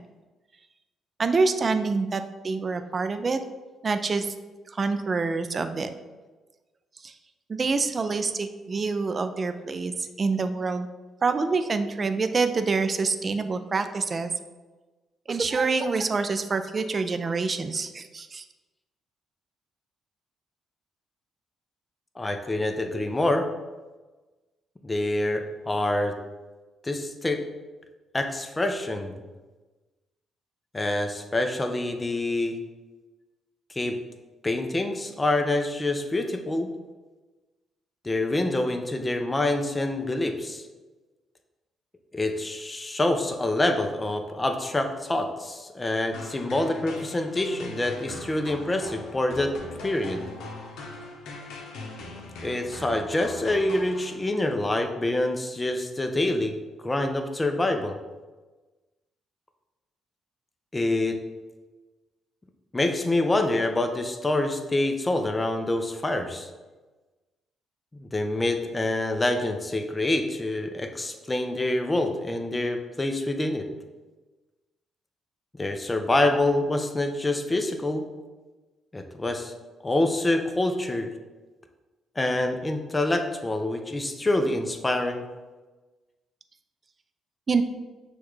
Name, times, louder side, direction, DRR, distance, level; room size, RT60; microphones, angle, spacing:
voice 1, 1.2-3.4 3.8-4.3 4.7-5.9 7.0-7.1 7.5-10.9 11.2-14.3 15.3-18.4 87.5-87.6, right 4 dB, 35° right, 9 dB, 0.3 m, -26 dB
voice 2, 22.2-23.5 24.8-26.1 26.8-27.4 28.1-29.1 30.7-32.5 33.7-34.0 34.4-36.7 38.0-40.6 42.1-49.5 49.8-50.3 52.4-56.5 56.8-58.0 60.7-61.2 62.7-66.5 67.9-73.7 75.6-78.0 78.9-79.5 79.8-81.1 82.2-85.2, left 2 dB, 20° left, 6 dB, 0.5 m, -26 dB
sound 1, 46.1-54.5, left 2 dB, 80° left, 0.7 m, -41 dB
6.4 x 2.4 x 3.1 m, 1.2 s
cardioid pair, 90°, 0 cm